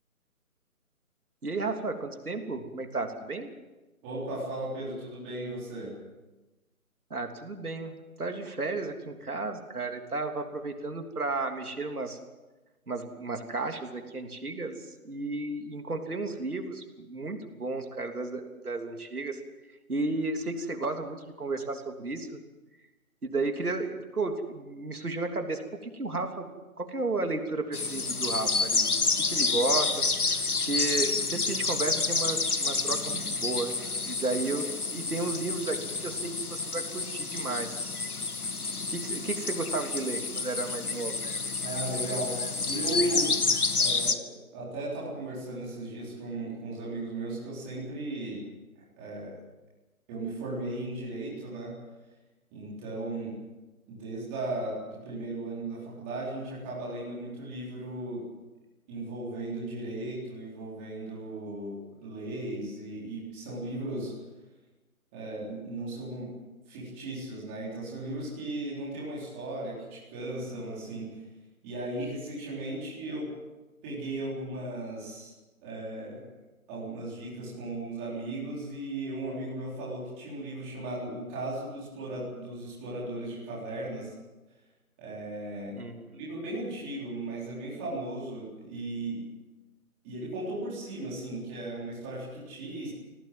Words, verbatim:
E aí, Rafa, quanto tempo? Como é que tá? Tudo bem? Ah, tudo bem. Tava de férias aqui em casa, cara, e tava aproveitando para mexer umas, umas, umas caixas aqui antigas e encontrei uns livros muito bons, cara, das, das antigas. E eu sei que você gosta muito de conversar sobre isso. E daí eu queria, pô, me surgiu na cabeça, por que que o Rafa, qual que é a leitura preferida do Rafa ali? O que que ele gosta? Porque sempre que a gente conversa tem uma, uma troca muito boa. E daí eu, e tem uns livros aqui que eu sei que você vai curtir demais. O que, que, que que você gostava de ler quando era mais novo? Ah, legal. Eu é, até estava conversando esses dias com, com uns amigos meus que eu sempre é, eu me formei em direito, né? Então, desde a, do primeiro ano da faculdade, a gente acaba lendo muito livro envolvendo direito, envolvendo leis, e, e são livros, é, não são fictícios, né? Então, são livros que não têm uma história, que te cansam, assim. E aí, recentemente, eu peguei algumas, é, algumas dicas com alguns amigos e um amigo meu falou que tinha um livro chamado O Caso do Explora- dos Exploradores de Cavernas. É Hum. um livro bem antigo, mas é bem famoso e, e ele contou por cima, assim, que é uma história fictícia.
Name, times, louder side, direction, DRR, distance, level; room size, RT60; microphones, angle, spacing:
voice 1, 1.4-3.5 7.1-12.2 12.9-19.4 19.9-22.4 23.2-28.9 29.1-30.3 30.6-33.7 34.0-37.8 38.9-41.1 85.7-86.1, right 3 dB, 85° right, 5 dB, 3.4 m, -33 dB
voice 2, 4.0-5.9 41.6-42.4 42.7-43.3 43.8-48.4 49.0-49.3 50.1-51.8 52.5-53.4 53.9-58.3 58.9-64.1 65.1-66.3 66.7-71.2 71.6-73.3 73.8-75.3 75.6-76.2 76.7-84.1 85.0-85.8 86.2-89.2 90.0-92.9, right 2 dB, 10° right, -7 dB, 4.1 m, -36 dB
sound 1, 27.7-44.2, left 4 dB, 85° left, 2.1 m, -29 dB
23.5 x 18.0 x 7.9 m, 1.1 s
figure-of-eight pair, 175°, 44 cm